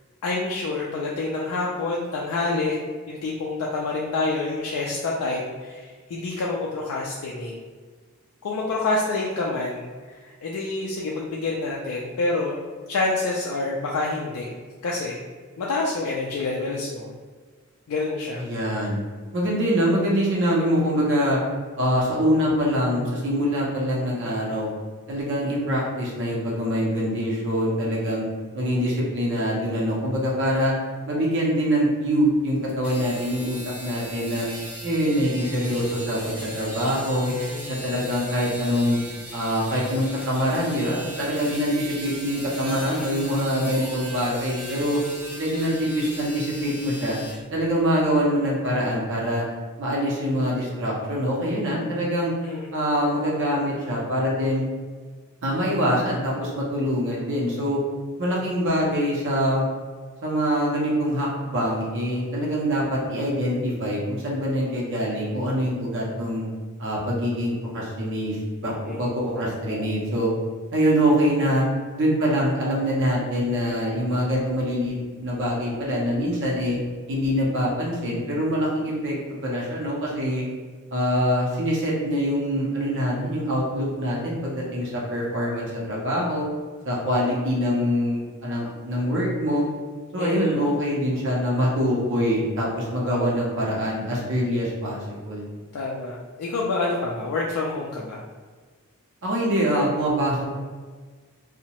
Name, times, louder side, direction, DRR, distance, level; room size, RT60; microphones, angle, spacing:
voice 1, 0.2-7.5 8.4-9.9 10.2-12.6 12.9-14.5 14.8-15.2 15.6-17.1 17.9-18.4 37.5-37.7 43.8-44.0 52.4-52.7 68.6-69.0 69.7-69.9 90.2-90.5 93.0-93.3 95.7-98.2, left 3 dB, 70° left, -3 dB, 0.3 m, -27 dB
voice 2, 18.4-19.0 19.3-21.4 21.8-24.7 25.1-28.2 28.5-30.7 31.1-34.5 34.8-37.3 37.7-39.0 39.3-45.0 45.4-47.2 47.5-49.4 49.8-52.3 52.7-54.6 55.4-57.8 58.2-59.6 60.2-66.4 66.8-70.3 70.7-71.6 71.9-76.8 77.1-79.2 79.4-80.4 80.9-86.5 86.8-89.6 90.1-95.4 99.2-100.5, equal, 55° right, -4 dB, 0.6 m, -24 dB
sound 1, 32.7-47.4, right 1 dB, 5° right, 0.5 m, -38 dB
2.7 x 2.0 x 2.9 m, 1.5 s
head